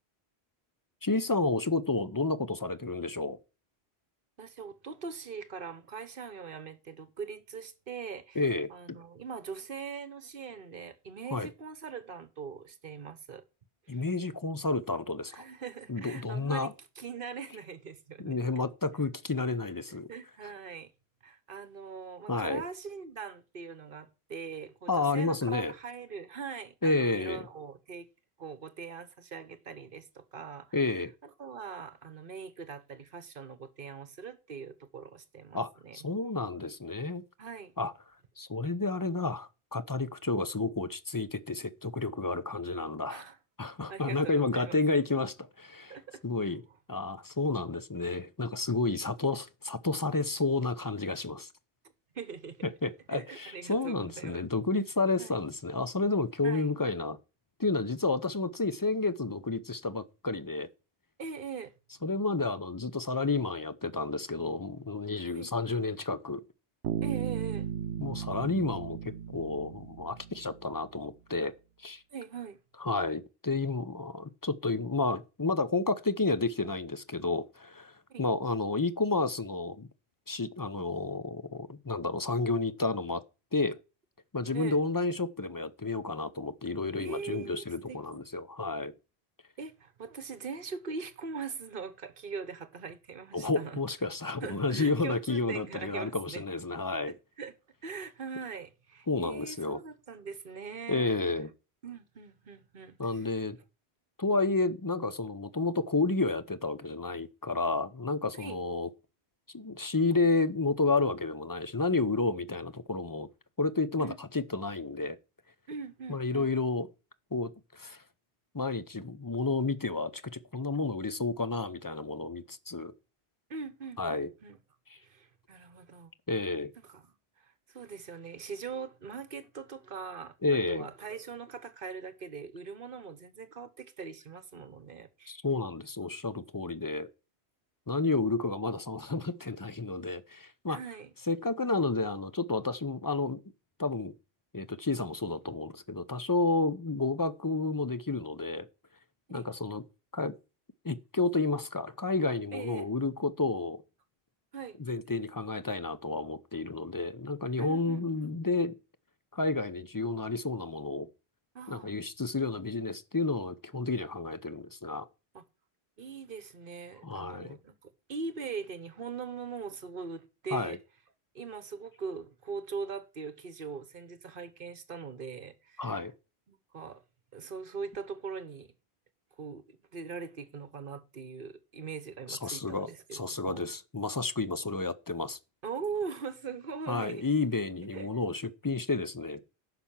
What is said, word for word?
ちいさんはお仕事、どんなことされてるんでしょ私、一昨年からも会社員を辞めて独立して、う？ええ、あの、今、女性の支援でイメーはい。ジコンサルタントをしています。イメージコンサルタントですか？ど、どあんまり聞んな、き慣れないですよね。ね、全く聞き慣れないです。はい。あの、まあ、カはい。ラー診断っていうのがあって、こう女ああ、あり性の顔がますね。映える、はい、えあの、え、色を提こうご提案差し上げたりですとか、ええ。あとは、あの、メイクだったりファッションのご提案をするっていうところをしていますあ、ね。そうなんですね。はい。あ、それであれだ。語り口調がすごく落ち着いてて説得力がある感じなんだ。ありがとうごなんか今、合点がざいます。いきました。すごい。あ、そうなんですね。なんかすごい諭、諭されそうな感じがします。え、ありがそうとうなんですね。ございます。独立されてはい。たんですね。あ、それでも興味はい。深いな。っていうのは実は私もつい先月独立したばっかりで、ええ、ええ、それまであのずっとサラリーマンやってたんですけど、にじゅう、はい。さんじゅうねん近く。ええ、もうサラリーマンも結構もう飽きてきちゃったなと思って、ええ、はい。はい。はい。で、今、ちょっと今、まあ、まだ本格的にはできてないんですけど、まはい。あ、あの、e コマースのし、あの、なんだろう、産業に行ったのもあって、まあ、自分でオえンラインショップでもやってみようかなと思っていろいろえ、今準備をしているところなん素敵。ですよ。はい。え、私、前職 e コマースの企業で働いていましお、た。もしかしたら同じような共企業だ通点がありったりがあるかもますね。しれないですね。はい。はい。そうなんでええ、そうだすよ。ったんですえね。え。うん、うん、うん、うん。なんで、とはいえ、なんかその、もともと小売業やってたわけじゃないから、なんかそはい。の、し仕入れ元があるわけでもないし、何を売ろうみたいなところも、これといってまだうん、カチッとないんで、うん、うん、まあいろいうん。ろ、こう、毎日物を見ては、チクチクこんなもの売れそうかな、みたいなものを見つつ、うん、うん、うん、はい。うん。なるほど。ええなんか、そうですよね。市場、マーケットとか、あとはええ対象の方変えるだけで、売るものも全然変わってきたりしますものね。そうなんです。おっしゃる通りで。何を売るかがまだ定まってないので、まあ、はい。せっかくなので、あの、ちょっと私も、あの、多分、えっと、小さんもそうだと思うんですけど、多少語学もできるので、なんかはい。その、か、越境と言いますか、海外に物をええ、売ることをはい。前提に考えたいなとは思っているので、なんか日うん、うん、うん。本で海外に需要のありそうなものを、なんかあ輸出するようなビジネスっていうのを基本的には考えてるんですが、あ、あ、いいですね。あの、はい。なんか、eBay で日本のものをすごい売っはい。て、今すごく好調だっていう記事を先日拝見したので、はい。なんか、そう、そういったところに、こう、出られていくのかなっていうイメージが今ついさすが、たんですけれさども。すがです。まさしく今それをやってます。おー、すごはい。い。eBay に物を出品してですね。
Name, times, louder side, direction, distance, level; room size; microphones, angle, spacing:
voice 1, 1.0-3.4 8.4-9.0 11.3-11.5 13.9-15.4 15.9-16.7 18.2-20.1 20.4-20.5 22.3-22.6 24.9-25.7 26.8-27.5 30.7-31.1 35.5-37.2 37.8-37.9 38.4-43.2 43.6-46.0 46.2-46.6 46.9-51.5 52.8-57.2 57.6-60.7 62.0-66.4 68.0-71.5 71.8-72.0 72.8-79.9 80.3-83.2 83.5-83.8 84.3-88.9 93.3-97.1 99.1-99.8 100.9-101.5 103.0-103.6 104.2-108.9 109.5-113.3 113.6-115.2 116.1-116.9 117.3-118.0 118.5-122.9 124.0-124.3 124.9-125.0 126.3-126.7 130.4-130.9 135.3-137.1 137.9-140.8 141.3-143.4 143.8-144.1 144.5-148.7 149.3-149.8 150.1-150.3 150.8-153.8 154.8-158.7 159.3-161.1 161.7-165.1 167.0-167.5 170.5-170.8 175.8-176.1 182.3-185.4 186.9-189.4, left 3 dB, 25° left, 0.5 m, -31 dB
voice 2, 4.4-8.4 8.7-13.4 13.9-14.0 15.3-16.7 17.0-18.4 20.1-20.9 21.2-28.1 28.4-30.7 31.2-36.0 37.4-37.7 43.1-43.4 43.9-44.8 45.9-46.2 52.1-52.6 53.1-54.5 55.2-55.3 56.4-56.7 61.2-61.7 65.3-65.5 67.0-67.7 72.1-72.6 78.1-78.2 84.5-84.8 87.0-88.3 89.6-93.8 94.4-96.5 97.4-97.6 97.8-101.2 101.8-103.3 108.4-108.6 114.0-114.2 115.7-116.5 123.5-124.6 125.0-126.1 126.8-127.1 127.4-135.4 137.9-138.1 140.7-141.1 149.3-149.5 152.5-152.9 154.5-154.8 157.6-158.2 161.5-161.9 165.3-165.4 166.0-170.8 171.3-176.0 176.5-177.0 177.3-178.7 179.4-183.7 185.6-187.2 187.9-188.1, right 5 dB, 55° right, 1.1 m, -41 dB
Bass guitar, 66.8-70.6, right 9 dB, 85° right, 1.0 m, -36 dB
9.9 x 6.0 x 7.2 m
omnidirectional pair, 1.1 m